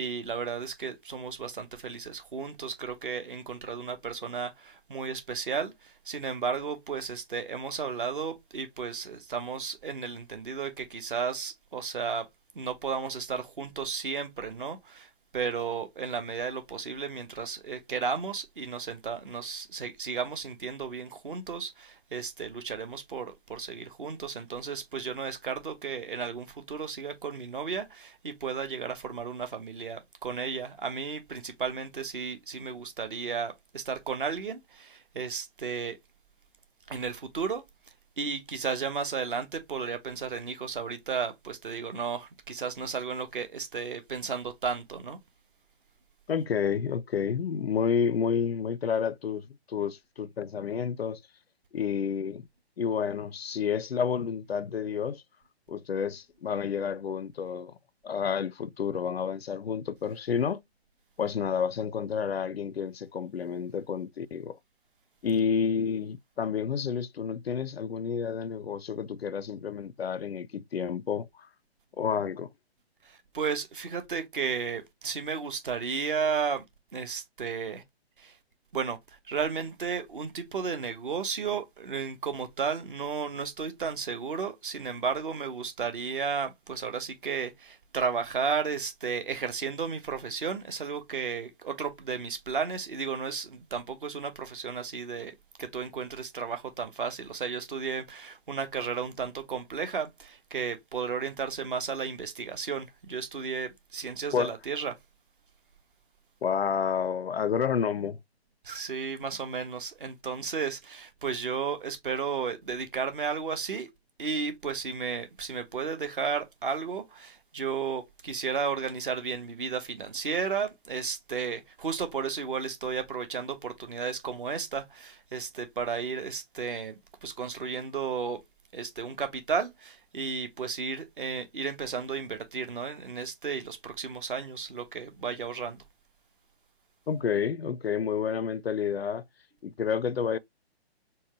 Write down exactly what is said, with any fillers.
y la verdad es que somos bastante felices juntos. Creo que he encontrado una persona muy especial. Sin embargo, pues este hemos hablado y pues estamos en el entendido de que quizás, o sea, no podamos estar juntos siempre, ¿no? Pero en la medida de lo posible, mientras eh, queramos y nos, senta- nos se- sigamos sintiendo bien juntos, este, lucharemos por, por seguir juntos. Entonces, pues yo no descarto que en algún futuro siga con mi novia y pueda llegar a formar una familia con ella. A mí principalmente sí, sí me gustaría estar con alguien, este, en el futuro. Y quizás ya más adelante podría pensar en hijos. Ahorita, pues te digo, no, quizás no es algo en lo que esté pensando tanto, ¿no? Ok, ok. Muy, muy, muy clara tus, tus, tus pensamientos. Y, y bueno, si es la voluntad de Dios, ustedes van a llegar juntos al futuro, van a avanzar juntos, pero si no, pues nada, vas a encontrar a alguien que se complemente contigo. Y también, José Luis, ¿tú no tienes alguna idea de negocio que tú quieras implementar en X tiempo o algo? Pues fíjate que sí me gustaría, este, bueno, realmente un tipo de negocio eh, como tal no, no estoy tan seguro. Sin embargo, me gustaría, pues ahora sí que trabajar, este, ejerciendo mi profesión. Es algo que, otro de mis planes, y digo, no es, tampoco es una profesión así de que tú encuentres trabajo tan fácil. O sea, yo estudié una carrera un tanto compleja que podría orientarse más a la investigación. Yo estudié ciencias de la tierra. Wow, agrónomo. Sí, más o menos. Entonces, pues yo espero dedicarme a algo así y pues si me, si me puede dejar algo, yo quisiera organizar bien mi vida financiera. Este, justo por eso igual estoy aprovechando oportunidades como esta, este, para ir, este, pues construyendo, este, un capital y pues ir, eh, ir empezando a invertir, ¿no? En, en este y los próximos años, lo que vaya ahorrando. Ok, ok, muy buena mentalidad. Y creo que te va a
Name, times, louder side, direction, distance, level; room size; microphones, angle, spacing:
voice 1, 0.0-12.3 12.5-36.0 36.9-37.6 38.2-45.2 73.0-76.6 76.9-77.8 78.2-78.4 78.7-79.0 79.3-104.9 108.6-113.9 114.2-128.4 128.7-135.8, right 6 dB, 55° right, 1.2 m, -33 dB
voice 2, 46.3-49.4 49.7-51.2 51.7-52.5 52.8-55.2 55.7-57.7 58.0-60.6 61.2-64.6 65.2-71.3 72.0-72.5 104.3-104.5 106.4-108.2 137.1-139.2 139.6-140.4, left 7 dB, 70° left, 0.5 m, -30 dB
4.6 x 3.3 x 2.9 m
figure-of-eight pair, 135°, 32 cm